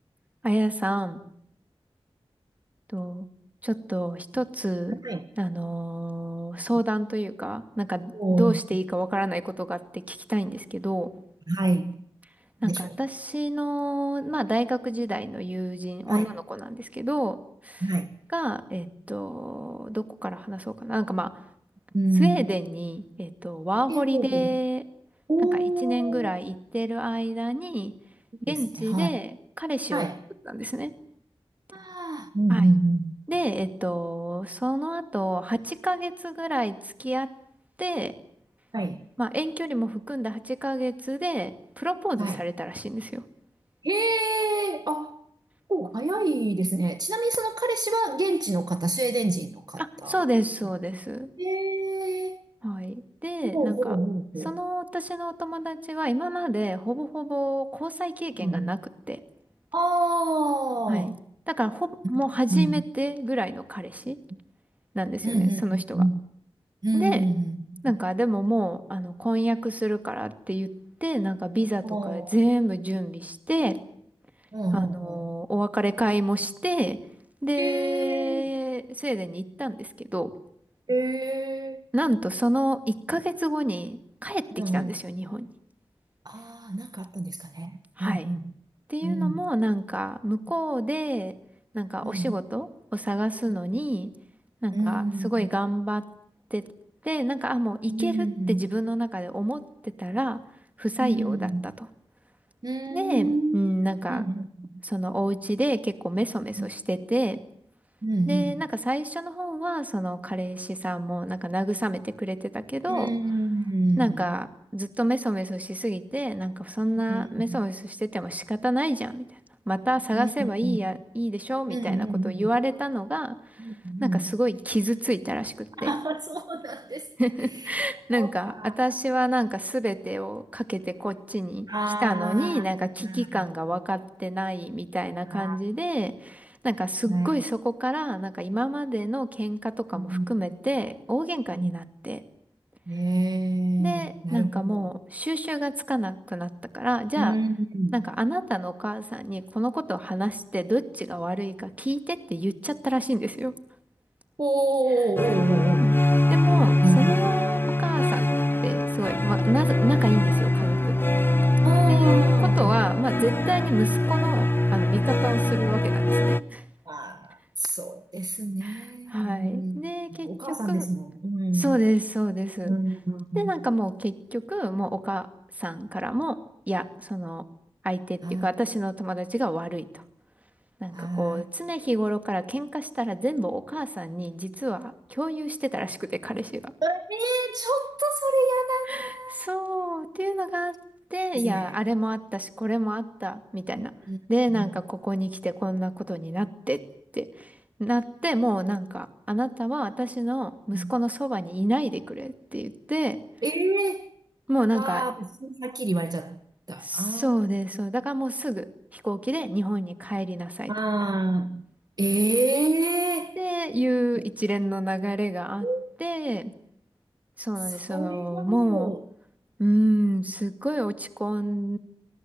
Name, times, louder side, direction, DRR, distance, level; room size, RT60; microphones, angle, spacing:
voice 1, 0.4-1.2 2.9-3.3 3.6-4.9 5.4-11.1 12.6-17.4 17.6-17.8 18.3-21.3 22.1-24.8 25.8-27.9 28.5-29.3 29.6-30.1 30.4-30.9 32.5-32.6 33.3-37.3 37.8-38.1 39.2-41.5 41.8-43.2 49.8-51.3 52.6-54.0 54.4-58.8 59.1-59.2 60.9-61.1 61.5-64.2 64.9-66.0 66.9-67.2 67.8-70.7 71.0-73.7 74.7-77.0 77.4-80.3 81.9-84.4 84.7-85.5 88.0-88.3 88.9-91.3 91.7-94.1 94.6-96.0 96.5-96.6 97.0-100.4 100.8-101.9 102.9-104.2 104.8-107.4 108.3-113.1 114.0-114.5 114.7-119.2 119.7-123.7 124.0-125.9 127.2-131.7 132.0-142.2 143.8-147.3 147.9-153.5 155.8-156.0 156.3-158.3 158.6-160.9 161.9-166.6 168.6-170.8 171.5-172.7 173.3-175.3 175.6-176.4 176.7-177.4 177.8-180.0 180.8-186.6 188.9-190.8 191.1-193.9 194.3-196.8 197.1-203.2 204.5-205.0 206.8-208.7 208.9-210.7 213.4-215.7 216.0-216.5 217.4-218.9 219.6-221.8, right 1 dB, 15° right, 9 dB, 2.5 m, -28 dB
voice 2, 4.9-5.2 8.1-8.6 11.5-12.0 12.6-12.9 16.1-16.3 17.8-18.2 21.9-22.5 23.9-24.5 25.3-26.3 28.5-29.1 29.9-30.2 31.7-33.2 38.7-39.0 42.1-42.4 43.8-45.2 45.7-50.2 51.4-52.4 53.4-54.6 58.4-58.7 59.7-61.2 62.5-62.8 65.2-66.2 66.8-67.8 71.8-72.3 74.5-75.3 77.6-78.5 80.9-81.8 84.6-84.9 86.2-88.5 89.0-89.4 92.0-92.4 94.7-95.5 97.9-98.6 101.0-101.6 102.6-103.6 104.1-104.7 106.6-106.7 108.0-108.6 112.9-114.2 117.1-117.6 120.1-120.8 121.7-122.5 123.6-124.3 125.8-127.1 127.6-127.7 128.1-128.7 131.7-132.7 133.0-133.3 135.3-135.6 137.1-137.4 139.9-140.3 141.5-141.7 142.9-144.9 147.2-148.0 154.4-155.9 156.8-157.1 161.6-162.7 166.9-169.8 170.2-171.8 172.6-173.7 178.2-178.5 180.9-181.4 186.8-189.5 191.3-191.7 193.8-194.2 194.5-194.7 200.7-200.9 203.4-204.1 204.7-206.4 206.7-207.3 210.7-211.6 212.0-213.4 214.1-214.2 215.6-215.9 217.7-219.0, right 2 dB, 40° right, 9 dB, 1.7 m, -27 dB
sound 1, 155.2-166.4, left 1 dB, 20° left, 0.9 m, -22 dB
27.5 x 20.0 x 7.9 m, 0.69 s
wide cardioid pair, 55°, 10 cm